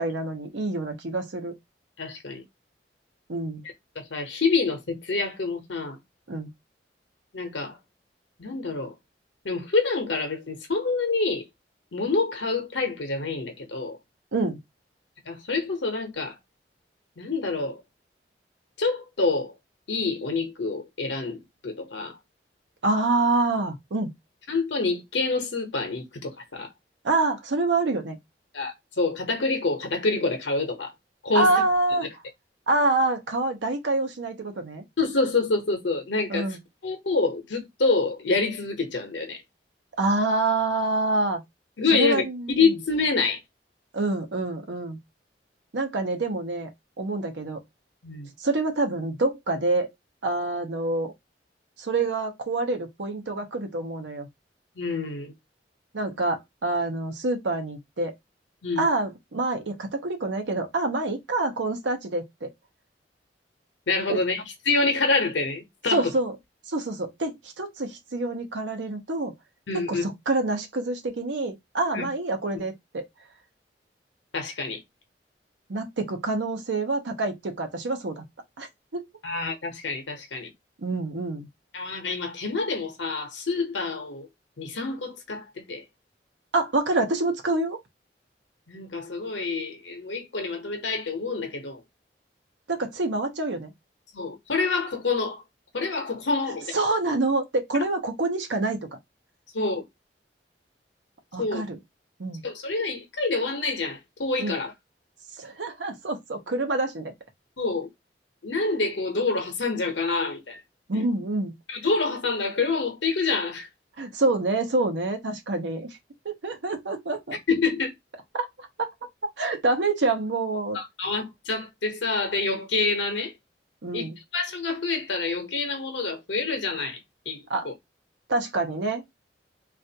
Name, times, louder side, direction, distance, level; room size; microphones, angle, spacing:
voice 1, 0.0-1.5 3.3-3.6 6.3-6.5 14.3-14.6 22.8-24.1 27.0-28.2 31.3-32.1 32.7-34.8 36.3-36.6 40.0-41.4 41.9-42.8 43.9-45.0 45.7-46.7 47.0-47.6 48.4-49.9 50.2-51.1 51.8-54.3 55.9-58.1 58.8-62.5 64.1-64.2 65.9-66.3 66.7-69.3 69.7-73.1 75.7-78.2 78.6-78.7 78.9-79.1 80.8-81.5 86.5-87.8 92.7-93.7 96.7-98.9 101.3-101.8 102.2-102.4 104.4-104.6 105.4-107.1 110.9-111.5 114.0-115.9 116.2-117.4 118.3-118.9 119.4-120.8 123.8-124.2 127.5-127.7 128.3-129.0, right 2 dB, 90° right, 0.7 m, -26 dB
voice 2, 2.0-2.4 4.0-6.0 7.3-7.8 8.4-8.9 9.4-11.4 11.9-14.0 15.3-16.4 17.2-17.8 18.8-19.5 19.9-22.2 24.5-26.7 28.5-30.9 31.2-31.6 35.0-36.6 36.8-39.4 41.8-42.2 42.6-43.4 48.0-48.3 54.8-55.3 58.6-58.9 63.9-66.1 69.7-70.0 71.9-72.1 74.3-74.8 79.2-80.5 81.7-84.3 84.6-85.8 88.7-91.8 94.1-95.4 95.7-96.7 99.5-99.8 101.4-101.6 102.4-104.7 107.6-107.9 108.4-110.6 111.7-113.7 117.5-117.9 120.7-123.3 123.9-124.1 124.3-127.0 127.3-127.7, left 3 dB, 85° left, 0.8 m, -27 dB
3.3 x 2.4 x 2.7 m
head